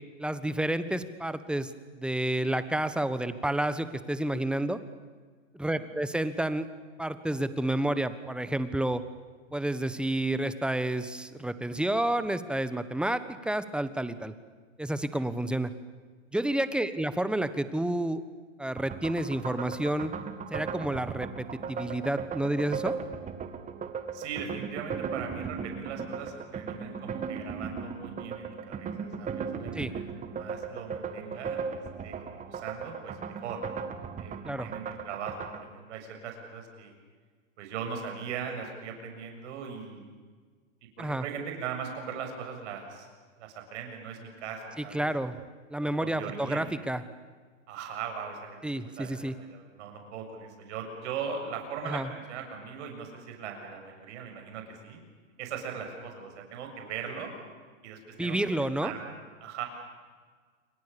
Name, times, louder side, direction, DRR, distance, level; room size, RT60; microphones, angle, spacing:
voice 1, 0.2-1.7 2.0-4.8 5.5-6.7 7.0-9.0 9.5-14.3 14.8-15.7 16.3-18.2 18.6-20.1 20.5-22.9 29.7-29.9 34.4-34.7 41.0-41.2 44.8-45.4 45.7-47.0 48.6-49.3 51.9-52.1 58.2-58.9, right 1 dB, ahead, 12 dB, 1.3 m, -30 dB
sound 1, 18.8-35.6, right 6 dB, 20° right, 2.1 m, -37 dB
voice 2, 24.1-33.6 34.2-36.9 37.6-40.1 41.0-43.1 43.4-45.1 45.8-46.7 47.7-52.0 52.3-55.0 55.4-57.3 57.8-59.2 59.4-59.7, right 6 dB, 60° right, 3 dB, 7.1 m, -39 dB
29.0 x 24.0 x 7.0 m, 1.5 s
hypercardioid pair, 125°, 39 cm